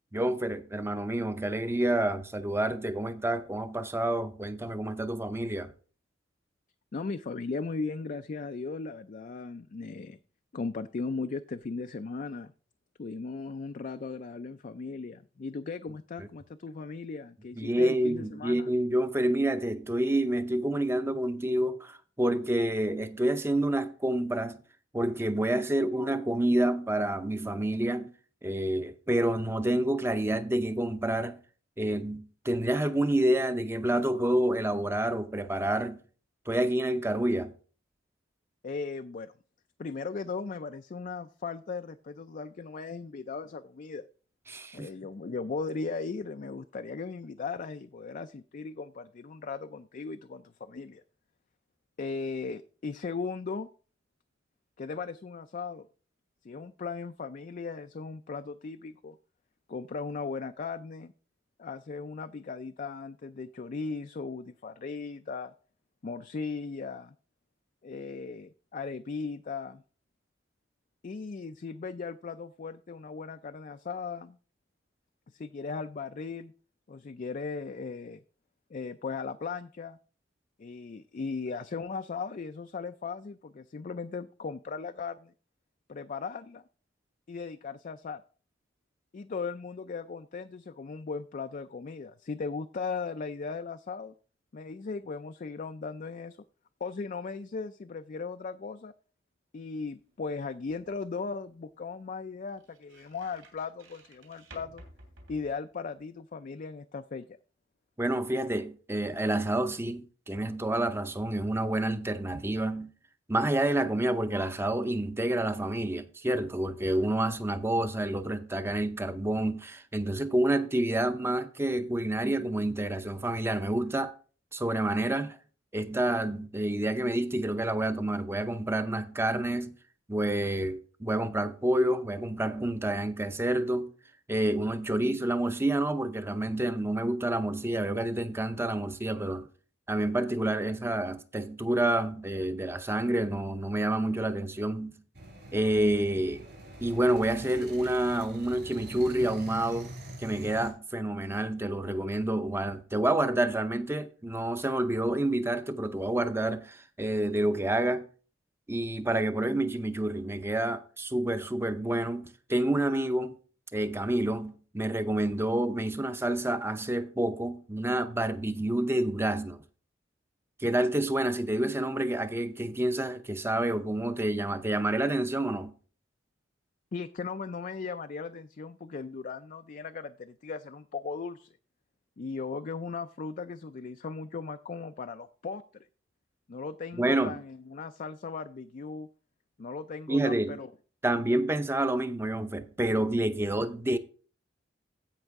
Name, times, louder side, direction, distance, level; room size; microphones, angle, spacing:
voice 1, 0.1-5.7 17.6-24.6 24.9-28.1 28.4-31.4 31.8-36.0 36.5-37.5 44.5-44.9 108.0-112.9 113.3-124.1 124.5-125.4 125.7-129.8 130.1-133.9 134.3-139.5 139.9-145.0 145.5-146.4 146.8-149.9 150.2-158.1 158.7-163.4 163.7-169.6 170.6-175.7 187.0-187.4 190.1-190.6 191.0-194.0, right 1 dB, 15° right, 0.6 m, -28 dB
voice 2, 6.9-10.2 10.5-12.5 13.0-18.7 38.6-39.3 39.8-44.0 44.7-51.0 52.0-53.7 54.8-55.9 56.4-59.2 59.7-61.1 61.6-65.5 66.0-67.1 67.8-69.8 71.0-74.4 75.3-76.5 76.9-78.2 78.7-80.0 80.6-85.3 85.9-86.6 87.3-88.2 89.1-94.1 94.5-96.4 96.8-98.9 99.5-104.8 105.3-107.4 176.9-181.5 182.2-185.6 186.5-189.1 189.6-190.7, left 4 dB, 40° left, 0.4 m, -37 dB
sound 1, 99.9-106.1, right 1 dB, 85° right, 2.9 m, -56 dB
sound 2, 145.1-150.7, right 1 dB, 60° right, 5.2 m, -44 dB
16.0 x 5.5 x 3.6 m
head